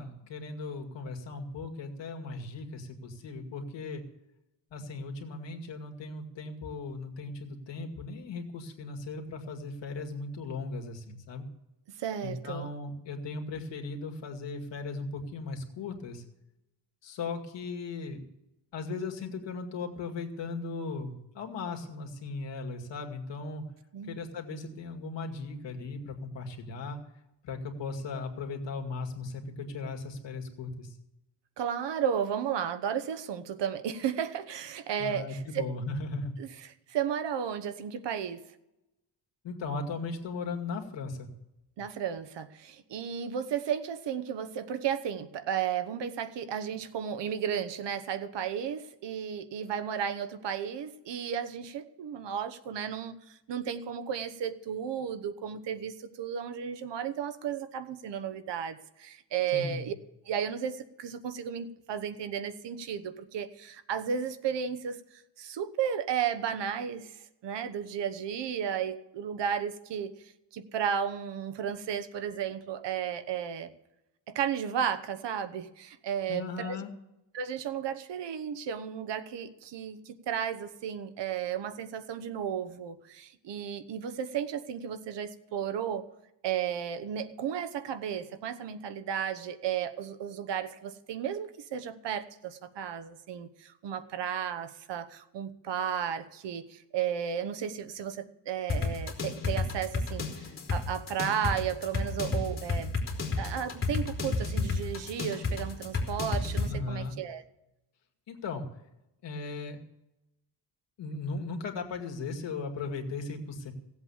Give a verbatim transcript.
querendo conversar um pouco e até umas dicas, se possível, porque, assim, ultimamente eu não tenho tempo, não tenho tido tempo nem recurso financeiro para fazer férias muito longas, assim, sabe? Certo. Então, eu tenho preferido fazer férias um pouquinho mais curtas, só que às vezes eu sinto que eu não estou aproveitando ao máximo, assim, elas, sabe? Então, eu queria Sim. saber se tem alguma dica ali para compartilhar, para que eu possa aproveitar ao máximo sempre que eu tirar essas férias curtas. Claro, vamos lá, adoro esse assunto também. Eh, Ah, que você bom. você mora onde, assim, que país? Então, atualmente estou morando na França. Na França. E você sente, assim, que você porque, assim, p eh, vamos pensar que a gente como imigrante, né, sai do país e e vai morar em outro país e a gente, lógico, né, não não tem como conhecer tudo, como ter visto tudo onde a gente mora, então as coisas acabam sendo novidades. Eh, e Sim. e aí eu não sei se se eu consigo me fazer entender nesse sentido, porque às vezes experiências super, eh, banais, né, do dia a dia e lugares que que para um francês, por exemplo, é é é carne de vaca, sabe. Eh, pra gen Aham. pra gente é um lugar diferente, é um lugar que que que traz, assim, eh, uma sensação de novo. E e você sente, assim, que você já explorou, eh, ne com essa cabeça, com essa mentalidade, eh, os os lugares que você tem, mesmo que seja perto da sua casa, assim, uma praça, um parque, eh, eu não sei se se você, eh eh, tem tem acesso, assim, à à praia, pelo menos ou ou, eh, a a tempo curto, assim, de dirigir ou de pegar um transporte, eu não sei como é que Aham. é. Então, eh, nu nunca dá para dizer se eu aproveitei cem por cento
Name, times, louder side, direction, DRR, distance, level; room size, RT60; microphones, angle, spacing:
voice 1, 0.0-4.0 4.7-11.4 12.2-16.2 17.0-18.2 18.7-23.6 24.1-27.0 27.4-30.9 35.0-36.4 39.4-41.3 59.5-59.9 76.3-76.9 106.6-107.2 108.3-108.6 109.2-109.8 111.0-113.7, left 3 dB, 90° left, 2 dB, 2.3 m, -37 dB
voice 2, 12.0-12.7 23.9-24.2 31.6-35.7 36.4-38.4 41.8-59.9 60.3-65.0 65.4-67.1 67.4-70.1 70.5-73.7 74.3-76.8 77.3-86.0 86.4-100.3 100.7-103.0 103.4-107.4, right 8 dB, 75° right, 11 dB, 1.2 m, -34 dB
sound 1, 98.7-106.7, left 3 dB, 30° left, 3.5 m, -31 dB
17.0 x 8.0 x 7.2 m, 0.91 s
wide cardioid pair, 155°, 42 cm